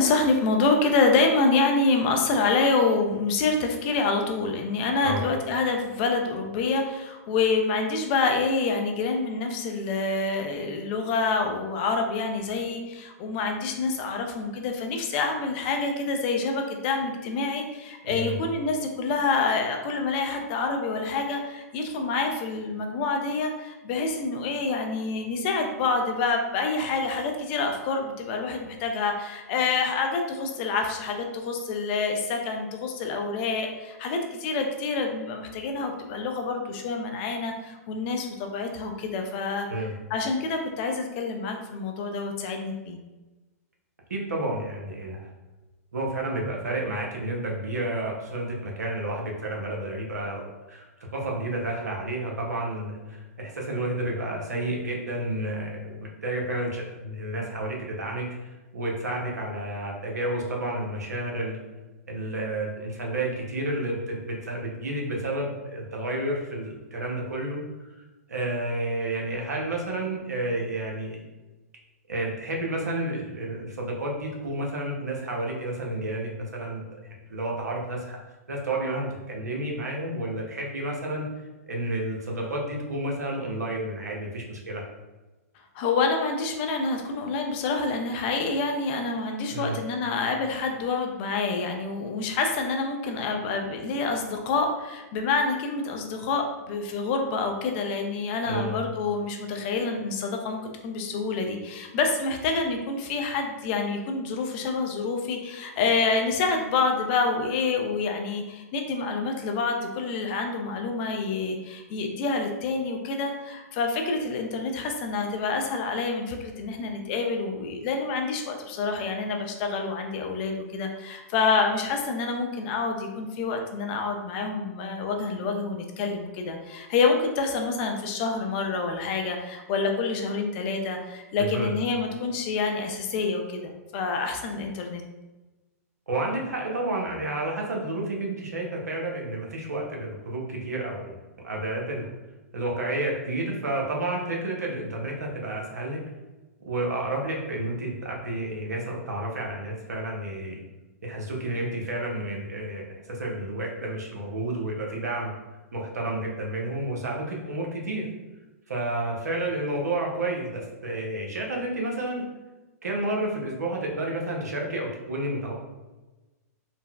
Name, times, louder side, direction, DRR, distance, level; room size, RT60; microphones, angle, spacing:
voice 1, 0.0-39.7 40.1-43.0 85.7-135.0, left 4 dB, 45° left, 4 dB, 0.5 m, -27 dB
voice 2, 18.0-18.4 39.7-40.0 44.1-45.3 45.9-58.3 58.7-61.6 62.1-67.6 68.3-71.2 72.1-78.2 78.5-81.2 81.7-84.8 89.5-89.8 98.4-98.8 131.4-131.8 136.1-141.2 141.4-142.1 142.5-146.0 146.6-150.6 151.0-155.3 155.7-158.1 158.7-162.2 162.8-165.5, right 1 dB, 90° right, -1 dB, 0.7 m, -30 dB
4.0 x 2.0 x 2.2 m, 1.1 s
hypercardioid pair, 120°, 9 cm